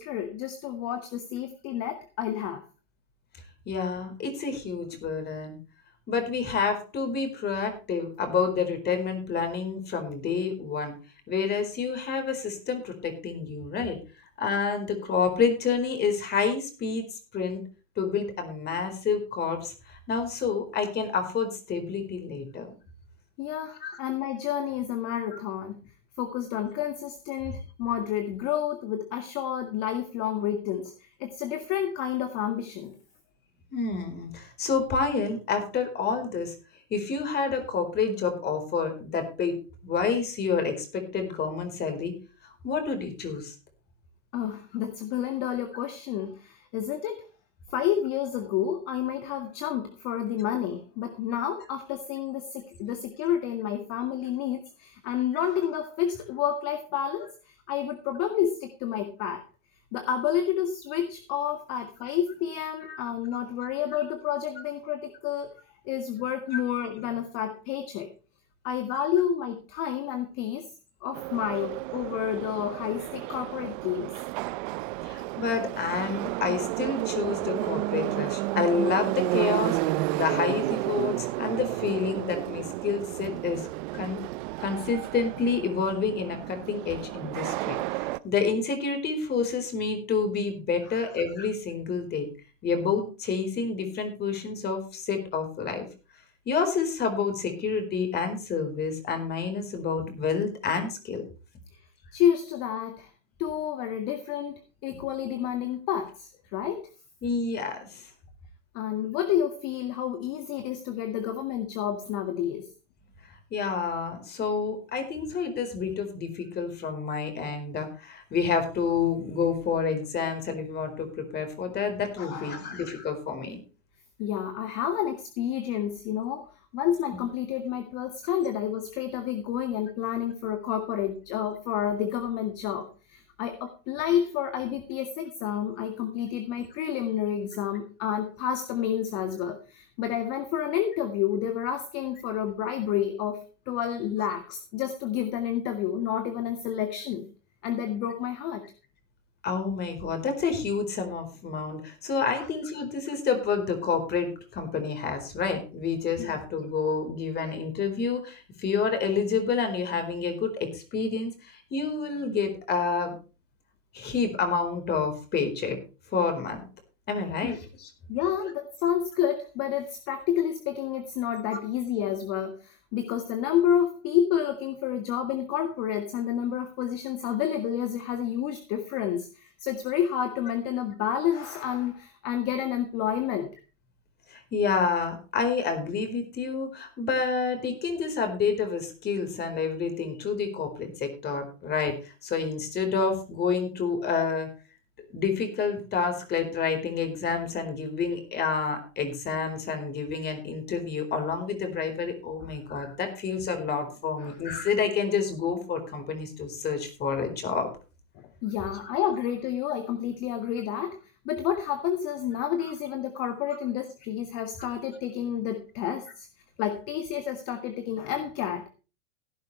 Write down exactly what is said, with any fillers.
True, just to watch the safety net I'll have. Yeah, it's a huge burden. But we have to be proactive about the retirement planning from day one. Whereas you have a system protecting you, right? And the corporate journey is high speed sprint to build a massive corpse now so I can afford stability later. Yeah, and my journey is a marathon, focused on consistent, moderate growth with assured lifelong returns. It's a different kind of ambition. Hmm. So, Payal, after all this, if you had a corporate job offer that paid twice your expected government salary, what would you choose? Oh, that's a billion dollar question, isn't it? Five years ago, I might have jumped for the money, but now, after seeing the, sec- the security in my family needs and wanting a fixed work life balance, I would probably stick to my path. The ability to switch off at five p m and not worry about the project being critical is worth more than a fat paycheck. I value my time and peace of mind over the high stake corporate games. But and I still choose the corporate rush. I love the chaos, the high rewards, and the feeling that my skill set is con- consistently evolving in a cutting edge industry. The insecurity forces me to be better every single day. We are both chasing different versions of set of life. Yours is about security and service, and mine is about wealth and skill. Cheers to that. Two very different, equally demanding paths, right? Yes. And what do you feel how easy it is to get the government jobs nowadays? Yeah, so I think so. It is bit of difficult from my end. Uh, we have to go for exams, and if we want to prepare for that, that will be difficult for me. Yeah, I have an experience, you know. Once I completed my twelfth standard, I was straight away going and planning for a corporate job, for the government job. I applied for I B P S exam, I completed my preliminary exam and passed the mains as well. But I went for an interview, they were asking for a bribery of twelve lakhs just to give an interview, not even a selection. And that broke my heart. Oh my God, that's a huge sum of amount. So I think so. This is the what the corporate company has, right? We just have to go give an interview. If you are eligible and you're having a good experience, you will get a heap amount of paycheck for month. Am I right? Yeah, that sounds good, but it's practically speaking, it's not that easy as well because the number of people looking for a job in corporates and the number of positions available has, has a huge difference. So it's very hard to maintain a balance and, and get an employment. Yeah, I agree with you, but you can just update our skills and everything through the corporate sector, right? So instead of going through a difficult task like writing exams and giving uh, exams and giving an interview along with the bribery, oh my God, that feels a lot for me. Instead, I can just go for companies to search for a job. Yeah, I agree to you. I completely agree that. But what happens is nowadays, even the corporate industries have started taking the tests. Like T C S has started taking MCAT.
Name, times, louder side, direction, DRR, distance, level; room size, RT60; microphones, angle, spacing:
voice 1, 0.0-2.6 23.4-25.8 26.2-33.0 44.3-47.3 47.7-59.4 59.9-65.5 65.8-68.1 68.6-70.7 71.0-74.1 90.9-91.0 102.1-103.1 103.4-106.9 108.7-112.7 122.2-122.7 124.2-147.3 147.6-148.6 152.3-152.5 156.2-156.3 167.4-167.5 168.1-183.5 204.2-204.4 208.2-211.0 211.3-216.3 216.6-218.7, left 10 dB, 40° left, 7 dB, 2.0 m, -30 dB
voice 2, 3.7-5.6 6.1-10.9 11.3-14.0 14.4-17.0 17.3-17.6 18.0-22.7 23.8-24.0 33.7-36.5 36.9-42.1 42.6-43.5 62.8-63.0 66.5-66.6 75.0-79.8 80.1-83.7 83.9-84.2 84.6-92.3 92.6-95.9 96.5-101.2 107.2-108.1 113.5-123.6 149.4-163.1 163.9-165.8 166.1-166.6 167.1-167.9 184.3-194.5 195.1-207.7 213.5-213.6, left 5 dB, 25° left, 7 dB, 4.5 m, -29 dB
Subway metro underground, 71.1-88.2, right 19 dB, 40° right, 0.7 m, -31 dB
17.0 x 11.0 x 3.3 m, 0.33 s
hypercardioid pair, 125°, 38 cm